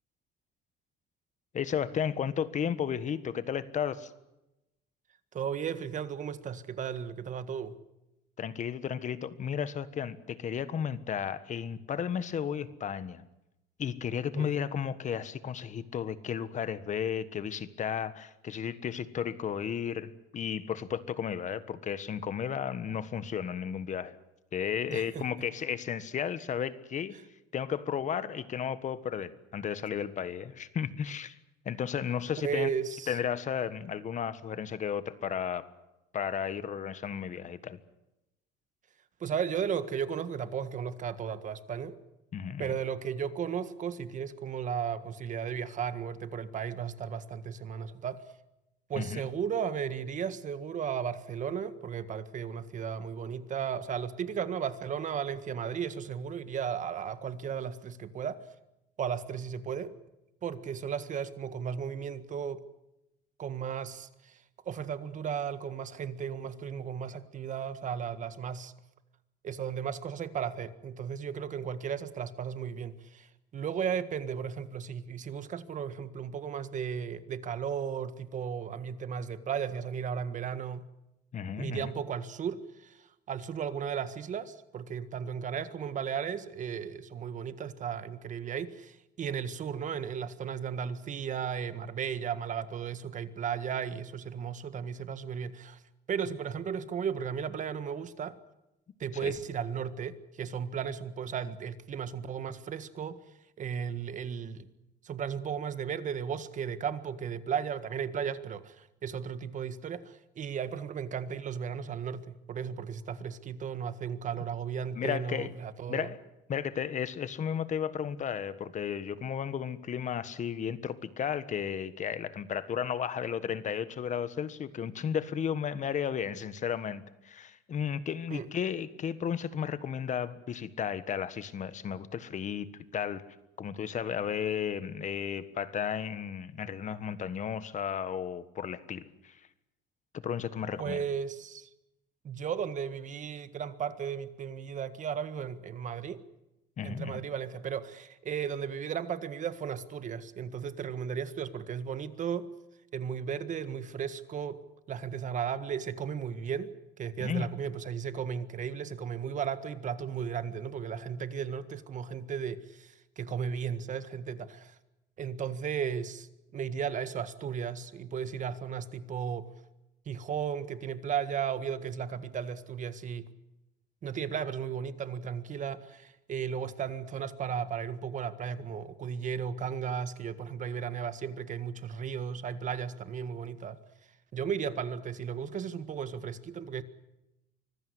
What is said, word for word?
Hey Sebastián, ¿cuánto tiempo, viejito? ¿Qué tal estás? Todo bien, Feliciano, ¿tú cómo estás? ¿Qué tal, qué tal va todo? Tranquilito, tranquilito. Mira, Sebastián, te quería comentar, en un par de meses voy a España y quería que tú me dieras Ujú. como que así consejito de qué lugares ver, qué visitar, qué sitios históricos ir y por supuesto comida, ¿eh? Porque sin comida no funciona ningún viaje. Eh, Es como que es esencial saber qué tengo que probar y qué no me puedo perder antes de salir del país, ¿eh? Entonces, no sé si, ten- si Pues, tendrás eh, alguna sugerencia que otra para, para ir organizando mi viaje y tal. pues a ver, yo de lo que yo conozco, que tampoco es que conozca toda, toda España, pero de Ujú, lo que yo conozco, si tienes como la posibilidad de viajar, moverte por el país, vas a estar bastantes semanas o tal, pues ujú, seguro, a ver, irías seguro a Barcelona, porque me parece una ciudad muy bonita. O sea, los típicas, ¿no? Barcelona, Valencia, Madrid, eso seguro, iría a, a cualquiera de las tres que pueda, o a las tres si se puede, porque son las ciudades como con más movimiento, con más oferta cultural, con más gente, con más turismo, con más actividad, o sea, la- las más, eso, donde más cosas hay para hacer. Entonces yo creo que en cualquiera de esas te las pasas muy bien. Luego ya depende, por ejemplo, si, si buscas, por ejemplo, un poco más de, de calor, tipo ambiente más de playa, si vas a ir ahora en verano, ujú, me iría un ujú. poco al sur, al sur o alguna de las islas, porque tanto en Canarias como en Baleares eh, son muy bonitas, está increíble ahí. Y en el sur, ¿no? En, en las zonas de Andalucía, eh, Marbella, Málaga, todo eso, que hay playa y eso es hermoso, también se pasa súper bien. Pero si, por ejemplo, eres como yo, porque a mí la playa no me gusta, te puedes ir Sí. al norte, que son planes un poco, o sea, el, el clima es un poco más fresco, el, el- son planes un poco más de verde, de bosque, de campo, que de playa. También hay playas, pero es otro tipo de historia. Y ahí, por ejemplo, me encanta ir los veranos al norte, por eso, porque si está fresquito, no hace un calor agobiante, Mira no, o sea, que, todo. mira, mira que te- es- eso mismo te iba a preguntar, eh, porque yo como vengo de un clima así bien tropical, que, que la temperatura no baja de los treinta y ocho grados Celsius, que un chin de frío me, me haría bien, sinceramente. Mm, ¿Qué, y Mm. qué, qué provincia tú me recomiendas visitar y tal? Así, si me, si me gusta el frío y tal, como tú dices, a ver, a ver, eh, para estar en, en regiones montañosas o por el estilo. ¿Qué provincia tú me recomiendas? Pues yo, donde viví gran parte de mi, de mi vida aquí, ahora vivo en, en Madrid, Ujú, entre Madrid y ujú. Valencia, pero eh, donde viví gran parte de mi vida fue en Asturias. Entonces te recomendaría Asturias porque es bonito, es muy verde, es muy fresco, la gente es agradable, se come muy bien, que decías de la comida, Mm. pues allí se come increíble, se come muy barato y platos muy grandes, ¿no? Porque la gente aquí del norte es como gente de, que come bien, ¿sabes? Gente tal. Entonces me iría a eso, a Asturias, y puedes ir a zonas tipo Gijón, que tiene playa, Oviedo, que es la capital de Asturias, y no tiene playa, pero es muy bonita, es muy tranquila. Eh, luego están zonas para, para ir un poco a la playa, como Cudillero, Cangas, que yo, por ejemplo, ahí veraneaba siempre, que hay muchos ríos, hay playas también muy bonitas. Yo me iría para el norte, si lo que buscas es un poco eso, fresquito, porque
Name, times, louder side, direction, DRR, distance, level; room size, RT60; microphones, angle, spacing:
voice 1, 1.5-4.1 8.4-13.2 13.8-24.2 24.5-27.2 27.5-31.3 31.6-32.7 33.1-35.7 36.1-37.8 42.3-42.8 49.0-49.2 81.3-81.9 99.2-99.3 114.9-115.5 115.9-116.2 116.5-133.2 133.6-139.4 140.1-141.0 146.8-147.2 157.2-157.5, left 8 dB, 45° left, 14 dB, 1.5 m, -34 dB
voice 2, 5.3-7.8 14.3-14.5 24.9-25.3 32.4-33.1 39.2-42.0 42.6-48.3 48.9-58.5 59.0-59.9 60.4-62.6 63.4-68.7 69.4-80.8 81.6-95.8 96.1-98.4 99.0-103.2 103.6-104.7 105.0-116.1 128.3-128.5 140.8-141.7 142.2-146.2 146.8-152.5 152.9-154.6 154.9-164.8 165.2-169.5 170.0-173.3 174.0-183.8 184.3-186.8, right 7 dB, 50° right, 12 dB, 1.7 m, -35 dB
24.5 x 15.5 x 9.7 m, 0.92 s
cardioid pair, 110°, 17 cm